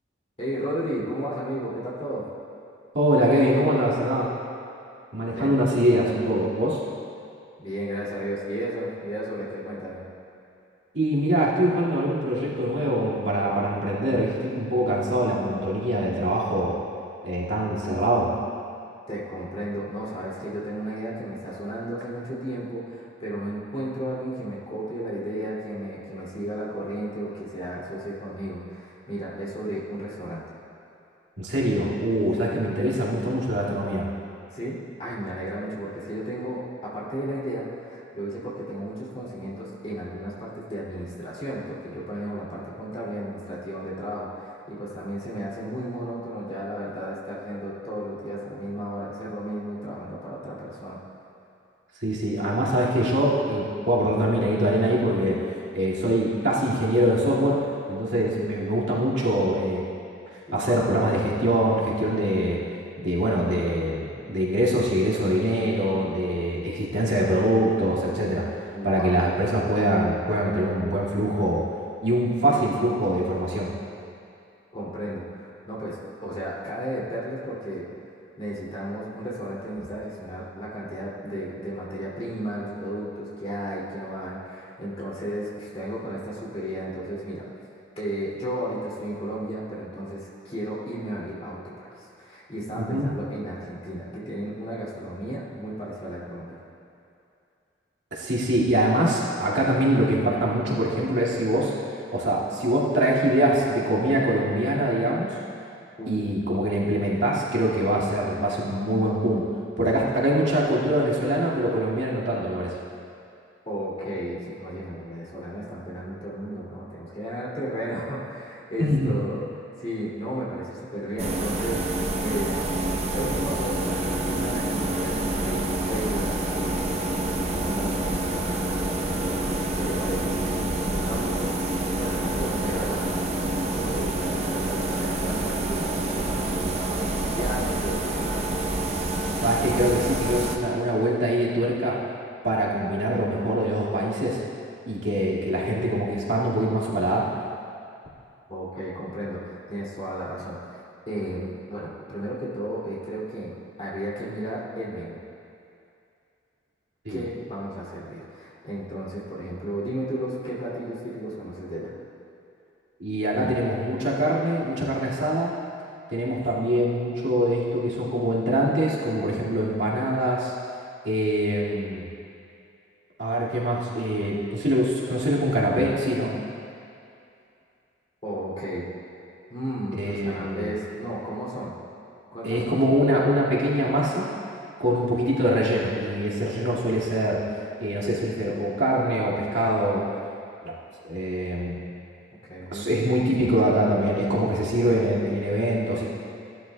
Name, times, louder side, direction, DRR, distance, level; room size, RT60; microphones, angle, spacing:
voice 1, 0.4-2.3 5.3-5.6 7.6-10.0 19.1-30.4 34.5-51.0 60.5-61.1 68.7-69.3 74.7-77.9 78.4-87.4 88.0-96.6 106.0-106.3 113.7-119.4 119.8-122.8 123.1-127.0 127.5-131.4 131.9-133.3 133.7-138.7 148.5-153.5 153.8-155.2 157.1-161.9 178.2-178.9 179.5-181.7 182.3-182.8 192.4-192.9, equal, 35° left, -6 dB, 2.6 m, -33 dB
voice 2, 2.9-4.3 5.1-6.8 10.9-16.8 17.2-18.3 31.4-34.1 52.0-55.4 55.7-57.6 57.9-59.8 60.5-62.6 63.0-68.4 68.8-71.6 72.0-73.7 92.7-93.1 98.1-101.7 102.1-105.4 106.1-109.5 109.8-112.7 118.8-119.1 139.4-142.0 142.4-144.4 144.9-147.3 157.0-157.2 163.0-165.5 166.1-170.5 171.0-172.1 173.2-176.3 179.9-180.7 182.4-184.3 184.8-187.4 187.8-190.0 190.6-190.7 191.0-191.8 192.7-196.1, right 1 dB, 75° right, -6 dB, 2.2 m, -24 dB
sound 1, 121.2-140.6, right 1 dB, 35° right, 0.8 m, -27 dB
17.0 x 11.5 x 2.3 m, 2.6 s
head